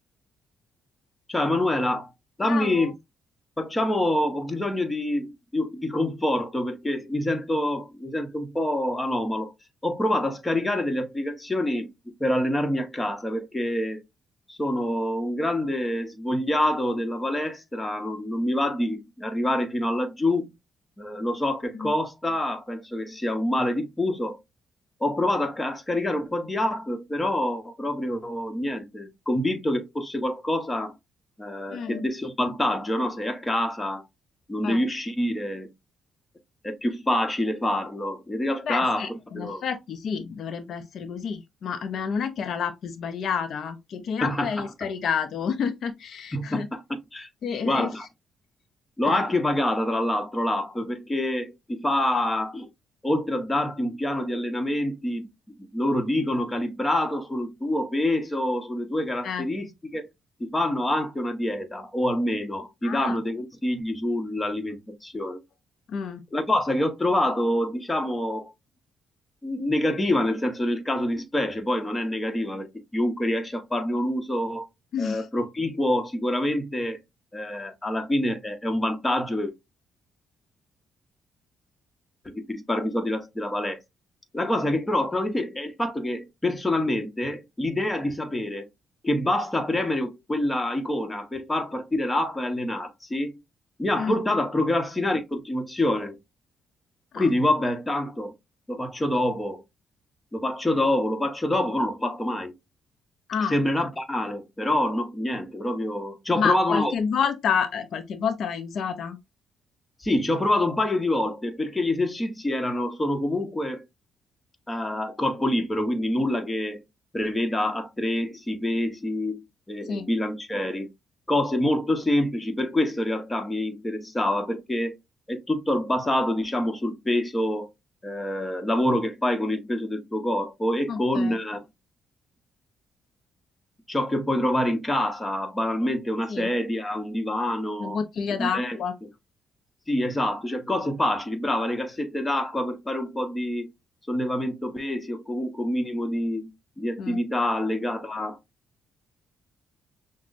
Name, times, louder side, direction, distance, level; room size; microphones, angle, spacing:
voice 1, 1.3-2.1 2.4-2.9 3.6-9.5 9.8-14.0 14.5-20.5 21.0-24.4 25.0-30.9 31.4-34.0 34.5-35.7 36.6-39.6 44.2-44.7 46.3-47.3 47.6-48.1 49.0-52.7 53.0-55.3 55.6-59.7 59.9-60.1 60.4-65.4 66.3-68.5 69.4-74.7 75.0-77.0 77.3-79.5 82.2-83.8 84.3-88.7 89.0-93.3 93.8-96.2 97.2-98.3 98.7-99.6 100.3-102.5 103.5-106.9 110.0-113.8 114.7-116.8 117.1-120.9 121.3-124.9 125.3-127.7 128.0-131.6 133.9-138.0 138.3-138.8 139.9-143.7 144.1-146.5 146.8-148.4, left 1 dB, 15° left, 1.0 m, -26 dB
voice 2, 2.4-2.9 21.7-21.9 31.7-32.0 34.6-34.8 38.6-46.7 47.4-47.9 49.0-49.2 59.2-59.5 62.8-63.2 65.9-66.2 74.9-75.2 94.0-94.2 97.1-97.3 103.3-103.5 106.4-109.2 119.9-120.1 130.9-131.4 136.3-136.5 137.8-139.0 147.0-147.2, left 6 dB, 65° left, 0.5 m, -29 dB
5.9 x 2.1 x 2.6 m
cardioid pair, 90°, 0 cm